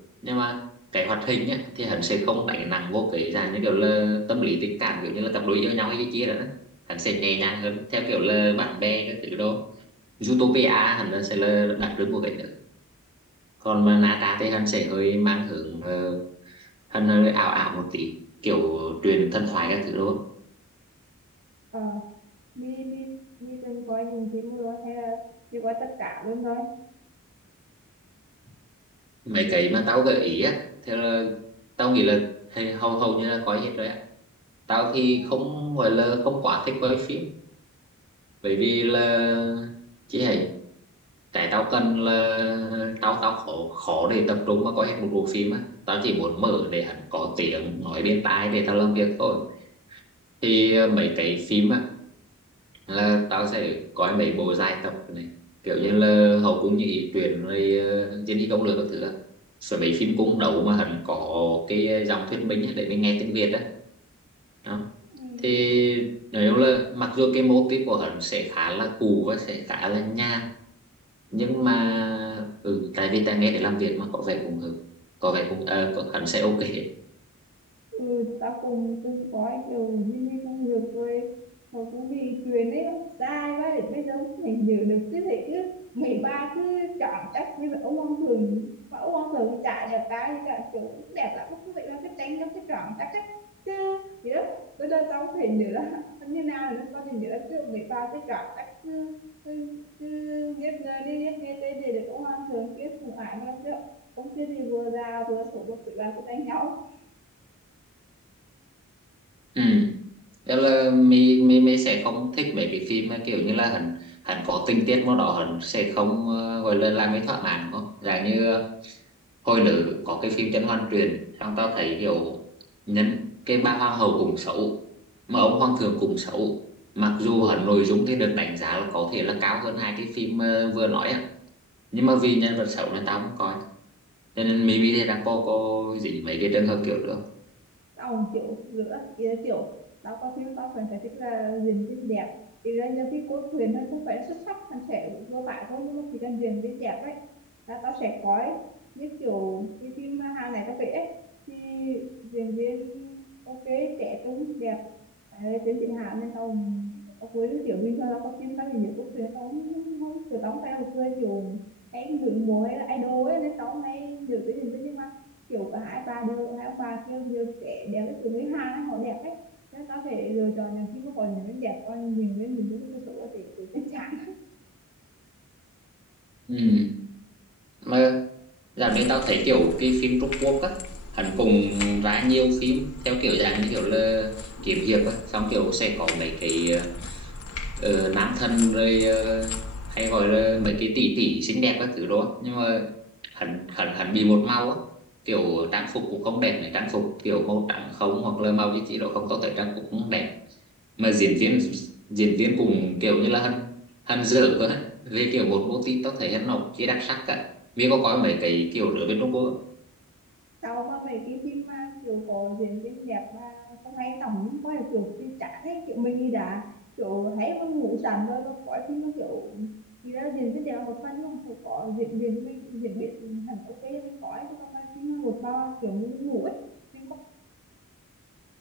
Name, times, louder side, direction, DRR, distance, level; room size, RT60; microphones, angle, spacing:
voice 1, 0.2-0.6 0.9-6.5 6.9-9.6 10.2-12.5 13.6-16.6 16.9-18.1 18.4-20.2 29.3-30.6 30.8-31.3 31.8-34.0 34.7-37.3 38.4-39.7 40.1-40.5 41.3-49.4 49.9-50.0 50.4-51.8 52.9-55.3 55.6-59.1 59.6-63.7 64.6-64.8 65.4-66.1 66.3-70.5 71.3-74.7 75.2-76.8 109.5-109.9 110.5-119.0 119.4-122.3 122.9-124.7 125.3-126.5 127.0-131.2 131.9-133.6 134.4-137.2 176.5-176.9 177.8-178.2 178.8-180.8 181.1-187.3 187.8-189.5 189.9-192.9 193.3-194.8 195.3-200.3 201.0-203.7 204.1-207.5 207.8-209.5, right 1 dB, 25° right, 1 dB, 2.1 m, -23 dB
voice 2, 21.7-22.1 22.6-25.3 25.5-26.8 35.2-35.3 65.1-65.6 77.9-81.3 81.7-93.4 93.7-99.1 99.4-103.9 104.2-106.9 138.0-139.8 140.0-142.4 142.6-147.2 147.7-148.6 148.9-151.2 151.5-154.9 155.3-161.6 161.9-165.2 165.5-169.4 169.7-174.3 195.8-195.9 210.6-219.7 220.0-226.6 226.9-227.1, right 1 dB, 50° right, 0 dB, 1.5 m, -30 dB
sound 1, 178.9-190.7, left 4 dB, 90° left, 1.4 m, -36 dB
14.0 x 7.6 x 6.2 m, 0.69 s
head